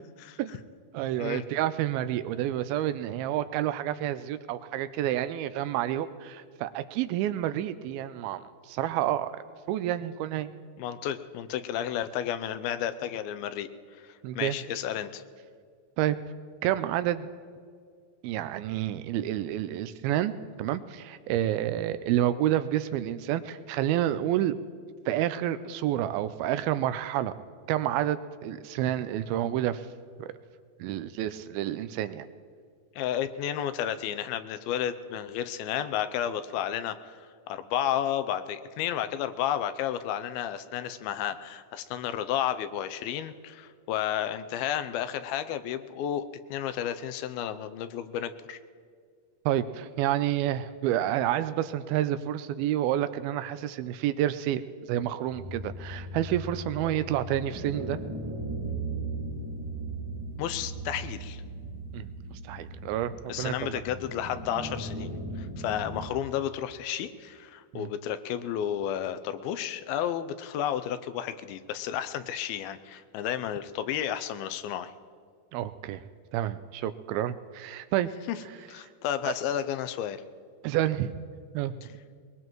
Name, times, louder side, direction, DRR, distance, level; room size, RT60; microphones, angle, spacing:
voice 1, 0.9-8.4 8.7-9.3 9.7-10.5 14.2-14.6 16.0-16.2 16.6-17.3 18.2-24.6 25.1-27.3 27.7-29.8 30.2-30.3 30.8-32.3 49.5-58.0 61.9-62.1 62.5-63.8 67.7-67.9 75.5-76.0 76.3-78.1 79.3-79.4 80.6-81.1 81.5-81.7, right 12 dB, 90° right, 12 dB, 2.5 m, -29 dB
voice 2, 10.8-13.7 14.4-15.2 33.0-37.2 37.5-48.6 60.4-61.4 63.3-74.9 78.3-78.4 78.7-80.2, left 10 dB, 90° left, 11 dB, 2.5 m, -32 dB
sound 1, 55.3-66.1, right 2 dB, 25° right, 0.5 m, -38 dB
22.0 x 21.5 x 3.1 m, 2.1 s
omnidirectional pair, 4.2 m